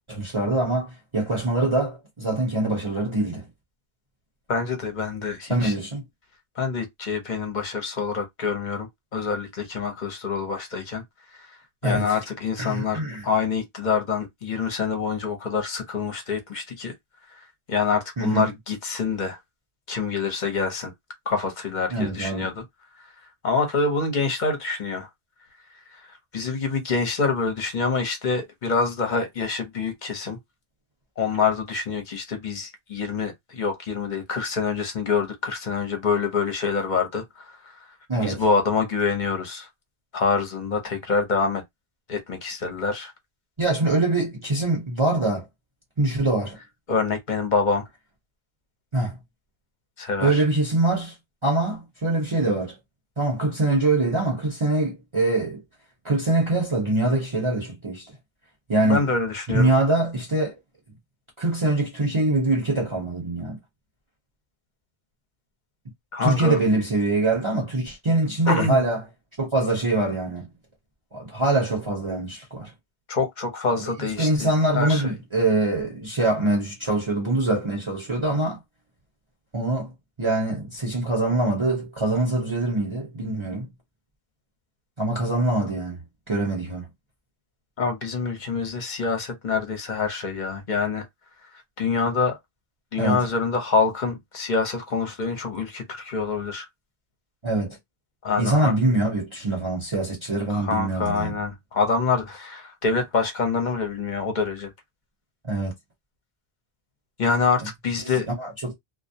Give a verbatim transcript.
yaklaşmışlardı ama yaklaşmaları da zaten kendi başarıları değildi. Bence de ben de Sen ne hiç diyorsun? ben de hiç C H P'nin başarısı olarak görmüyorum. Özellikle Kemal Kılıçdaroğlu baştayken. Yani Evet. artık insanlar aynı iktidardan yirmi sene boyunca o kadar sıkılmıştı etmişti ki yani artık Hı bunlar hı. gitsin de kim gelirse gelsin kafasıyla herkes Evet abi. düşünüyordu. Ama tabii bunu gençler düşünüyor. Bizim gibi gençler böyle düşünüyor ama işte biraz daha yaşı büyük kesim onlar da düşünüyor ki işte biz yirmi yok yirmi değil kırk sene öncesini gördük. kırk sene önce böyle böyle şeyler vardı. Biz Evet. bu adama güveniyoruz tarzında tekrar devam et, etmek istediler. Ya şimdi öyle bir kesim var da şimdi şu da var. Örnek benim babam Heh. Öyle sever. bir kesim var ama şöyle bir şey de var. Tamam kırk sene önce öyleydi ama kırk sene e, kırk sene kıyasla dünyadaki şeyler de çok değişti. Ben Yani de öyle düşünüyorum. dünyada işte kırk sene önceki Türkiye gibi bir ülke de kalmadı dünyada. Türkiye de Kanka belli bir seviyeye geldi ama Türkiye'nin içinde de hala çok fazla şey var yani. Hala çok fazla yanlışlık var. çok çok fazla İşte değişti insanlar her bunu şey. e, şey yapmaya düş- çalışıyordu, bunu düzeltmeye çalışıyordu ama onu yani seçim kazanılamadı. Kazanılsa düzelir miydi bilmiyorum. Ama kazanılamadı yani. Göremedik onu. Ama bizim ülkemizde siyaset neredeyse her şey ya. Yani dünyada dünya Evet, üzerinde halkın siyaset konuştuğu en çok ülke Türkiye olabilir. evet. Yani İnsanlar a- bilmiyor abi yurt dışında falan. Siyasetçileri falan kanka bilmiyorlar yani. aynen. Adamlar devlet başkanlarını bile bilmiyor o derece. Evet. Yani artık bizde Ama çok...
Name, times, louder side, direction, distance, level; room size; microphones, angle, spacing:
voice 1, 0.1-3.5 5.5-6.0 11.8-12.2 12.6-13.2 18.2-18.5 21.9-22.5 38.1-38.4 43.6-45.5 46.0-46.6 48.9-49.1 50.2-51.1 51.4-52.8 53.2-55.6 56.0-58.1 58.7-59.0 59.5-60.5 61.4-63.6 66.2-69.0 69.4-70.5 71.1-72.7 73.8-73.9 74.2-78.6 79.5-79.9 80.2-83.7 85.0-86.0 86.3-86.8 93.0-93.2 97.4-97.7 98.4-101.4 105.4-105.7 108.3-108.7, right 2 dB, 30° right, 0.8 m, -24 dB
voice 2, 4.5-5.7 6.6-11.0 11.3-16.9 17.3-19.4 19.9-20.9 21.3-22.6 23.0-23.1 23.4-25.1 25.9-30.4 31.2-37.8 38.2-39.7 40.1-41.6 42.1-43.1 46.9-47.8 50.0-50.4 58.8-59.7 66.1-66.6 68.5-68.8 73.1-75.1 87.8-91.1 91.4-92.4 92.9-96.7 98.2-98.7 100.5-104.7 107.2-108.3, left 4 dB, 50° left, 0.8 m, -26 dB
2.3 x 2.0 x 2.6 m
omnidirectional pair, 1.0 m